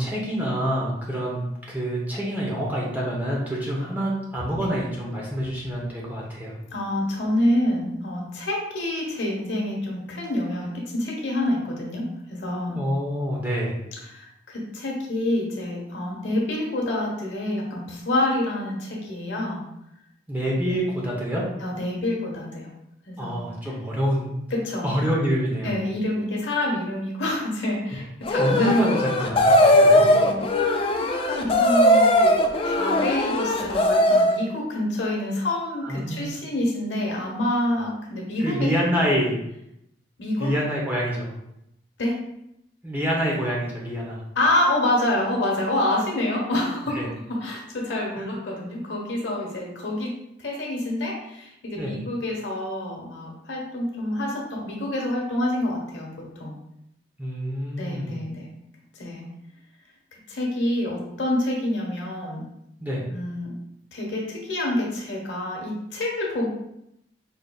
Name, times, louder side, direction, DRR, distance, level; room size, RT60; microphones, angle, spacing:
voice 1, 0.0-1.4 1.7-6.5 12.7-13.8 20.3-21.4 23.2-24.3 24.8-25.7 28.4-30.1 35.8-36.3 38.4-39.4 40.4-41.3 42.8-44.2 46.9-47.1 48.2-48.3 51.8-51.9 57.2-58.1 62.8-63.0, equal, 10° right, -4 dB, 0.8 m, -26 dB
voice 2, 6.7-12.8 14.1-19.6 20.7-20.8 21.6-22.7 23.0-23.3 24.5-24.9 25.6-28.7 30.0-30.4 31.2-32.3 32.6-38.7 40.2-40.5 42.0-42.2 44.3-47.0 47.3-50.1 50.4-56.1 56.4-56.5 57.8-58.5 58.9-59.2 60.3-62.4 63.1-63.5 63.9-66.5, left 1 dB, 80° left, -2 dB, 1.1 m, -27 dB
sound 1, 28.3-34.4, left 1 dB, 30° left, 0.3 m, -19 dB
5.0 x 2.8 x 2.3 m, 0.81 s
head